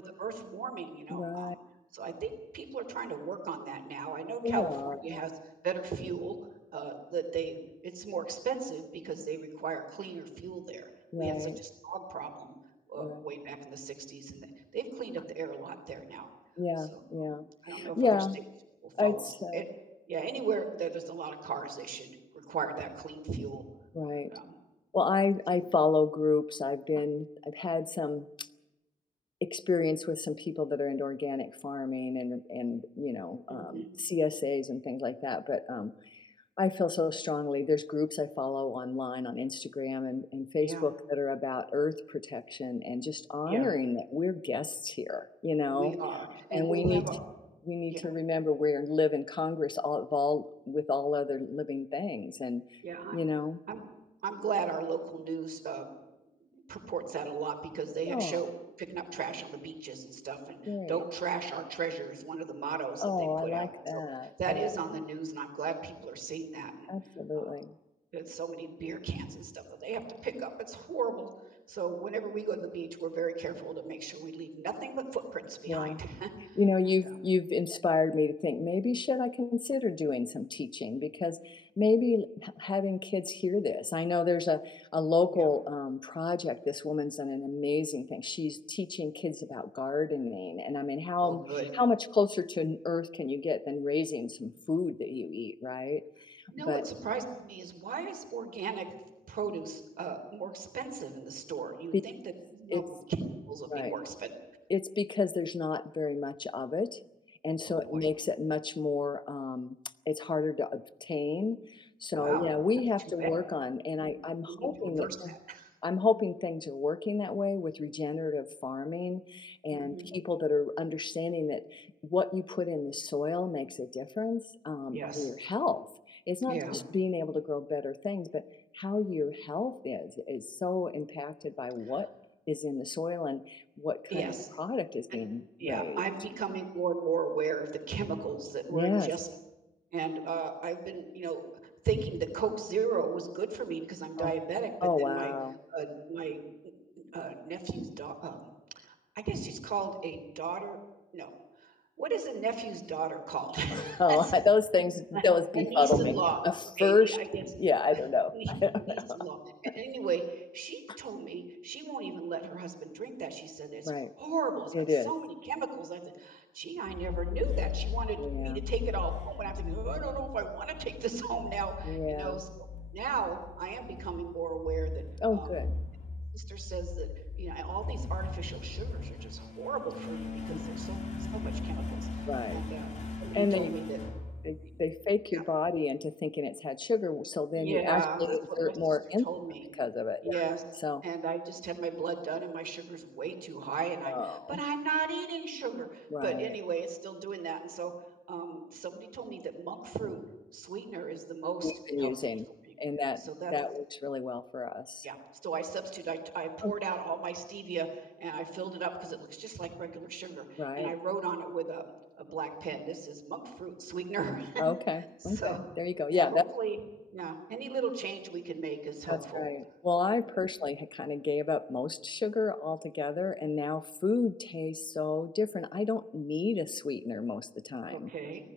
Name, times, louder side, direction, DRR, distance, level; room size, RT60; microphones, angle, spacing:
voice 1, 0.0-1.5 1.9-5.3 5.6-6.4 6.7-10.9 11.1-12.5 12.9-14.5 14.7-16.3 16.8-17.4 17.6-18.3 18.8-19.6 20.1-23.6 24.1-24.5 33.5-33.9 40.6-40.9 43.5-43.7 45.7-47.2 47.9-48.0 52.8-53.2 53.7-53.8 54.2-55.9 56.4-58.5 58.8-66.9 67.3-67.6 68.1-71.3 71.7-76.6 76.8-76.9 85.3-85.5 91.2-91.7 96.5-98.9 99.3-102.2 102.5-103.2 103.5-104.3 107.7-108.1 112.1-112.5 113.2-113.3 114.0-114.1 114.5-115.7 119.7-120.1 124.9-125.3 126.5-126.8 131.8-132.0 134.1-134.5 135.1-135.2 135.6-139.3 139.9-145.3 145.7-146.5 147.1-148.5 148.8-150.8 151.1-151.3 151.6-154.2 155.1-155.2 155.6-156.4 156.8-157.4 157.9-158.0 158.3-159.4 159.7-164.7 165.0-172.7 172.9-175.0 175.3-175.6 176.3-177.1 177.4-181.0 181.3-182.9 183.2-184.0 185.3-185.4 187.5-188.2 188.6-189.0 189.2-189.6 190.2-190.6 191.0-197.9 198.3-200.2 200.5-201.7 202.0-202.3 203.2-203.5 205.0-205.2 205.4-211.8 212.2-214.6 215.2-215.6 216.1-216.8 217.1-219.4 227.9-228.5, right 6 dB, 90° right, 5 dB, 3.7 m, -36 dB
voice 2, 1.1-1.6 4.4-5.2 11.1-11.6 13.0-13.3 16.6-18.4 19.0-19.7 23.9-24.3 24.9-28.5 29.4-45.9 46.5-47.0 47.6-52.8 53.1-53.6 58.1-58.5 60.7-61.0 63.0-64.7 66.9-67.7 75.7-76.0 76.6-96.8 101.9-102.0 102.7-102.9 103.7-104.0 104.7-107.0 107.4-109.7 110.1-115.3 115.8-128.5 128.7-132.1 132.5-136.0 138.7-139.2 144.2-144.3 144.8-145.6 153.7-156.1 156.4-156.5 156.8-157.2 157.6-158.3 158.6-159.2 159.7-159.8 160.9-161.0 163.8-164.1 164.7-165.1 168.2-168.6 171.8-172.4 175.2-175.7 180.5-180.6 182.3-182.6 183.3-183.7 184.4-189.3 189.8-190.4 190.8-191.0 194.0-194.6 196.1-196.6 201.6-202.4 202.8-203.2 203.5-205.1 206.6-206.7 210.6-210.9 214.6-216.4 219.1-228.1, left 4 dB, 35° left, 15 dB, 0.8 m, -31 dB
sound 1, 166.9-185.0, left 5 dB, 55° left, 3.0 m, -38 dB
19.5 x 15.0 x 9.9 m, 0.96 s
wide cardioid pair, 100°, 14 cm